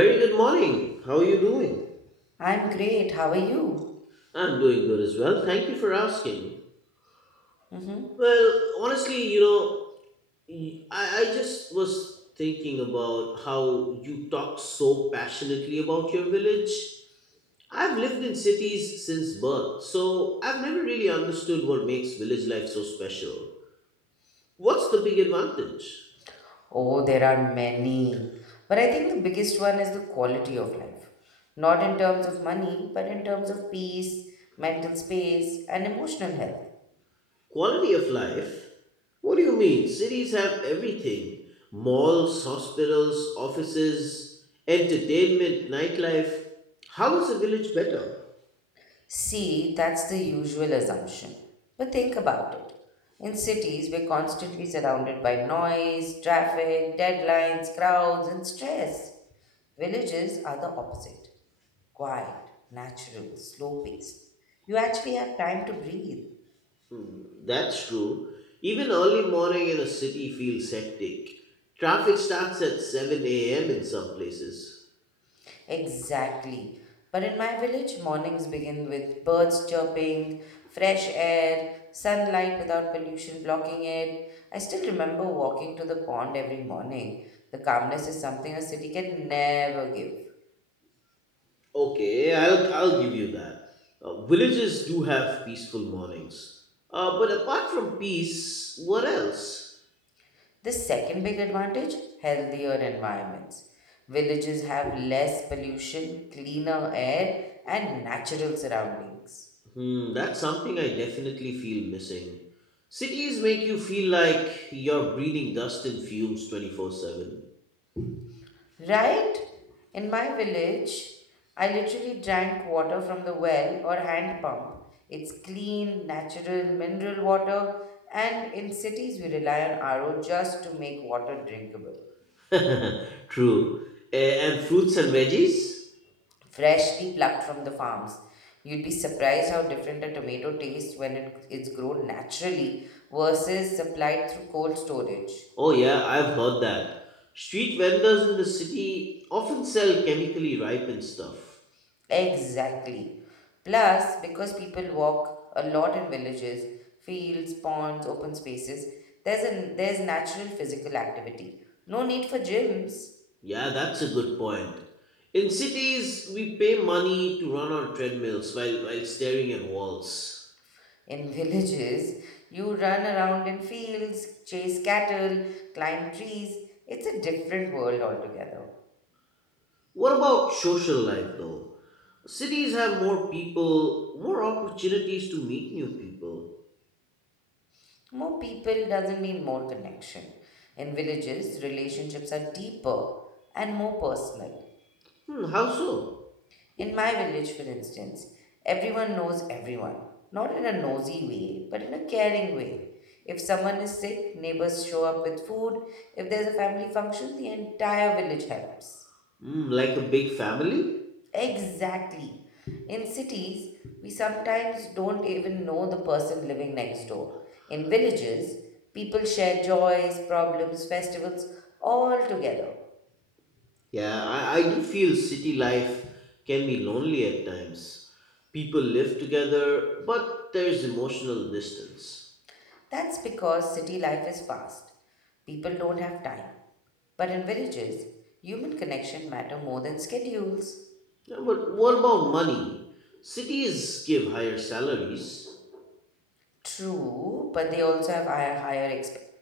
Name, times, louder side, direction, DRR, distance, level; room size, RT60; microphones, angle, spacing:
voice 1, 0.0-1.8 4.3-6.5 8.2-9.7 10.5-12.1 12.4-16.9 17.7-23.4 24.6-26.0 37.5-38.7 39.2-41.3 41.7-44.2 44.7-46.4 46.9-48.1 66.9-68.2 68.6-71.1 71.8-74.7 91.7-93.5 94.0-96.5 96.9-99.6 104.8-104.9 109.8-112.3 112.9-117.4 118.0-118.2 132.5-133.7 134.1-135.8 145.6-146.8 147.3-149.0 149.3-151.5 163.4-164.7 165.3-170.4 179.9-181.6 182.3-186.4 195.3-196.0 196.8-196.9 209.4-210.9 223.9-226.0 226.5-228.0 228.5-230.3 230.5-232.2 241.3-242.8 243.2-245.6, equal, ahead, 0 dB, 4.3 m, -25 dB
voice 2, 2.4-3.8 7.7-8.1 26.3-30.9 31.6-34.2 34.6-36.6 49.1-51.3 51.8-52.6 53.2-59.0 59.8-61.1 62.0-62.3 62.7-64.1 64.7-66.2 75.5-76.7 77.1-87.1 87.5-90.1 100.6-103.6 104.1-109.4 118.8-119.4 119.9-121.1 121.6-124.7 125.1-127.8 128.1-131.9 136.5-145.4 152.1-153.1 153.7-156.6 157.1-158.8 159.2-161.5 161.9-163.1 170.8-176.5 176.9-178.7 188.1-190.3 190.8-193.1 193.5-194.6 196.8-198.2 198.6-200.0 200.3-202.8 203.3-208.9 211.3-212.3 212.7-217.3 217.7-218.5 218.9-222.8 232.5-232.6 232.9-234.8 235.5-236.5 237.2-238.0 238.4-240.7 246.6-249.2, left 3 dB, 25° left, 5 dB, 7.5 m, -28 dB
20.5 x 19.0 x 9.9 m, 0.74 s
figure-of-eight pair, 90°, 0 cm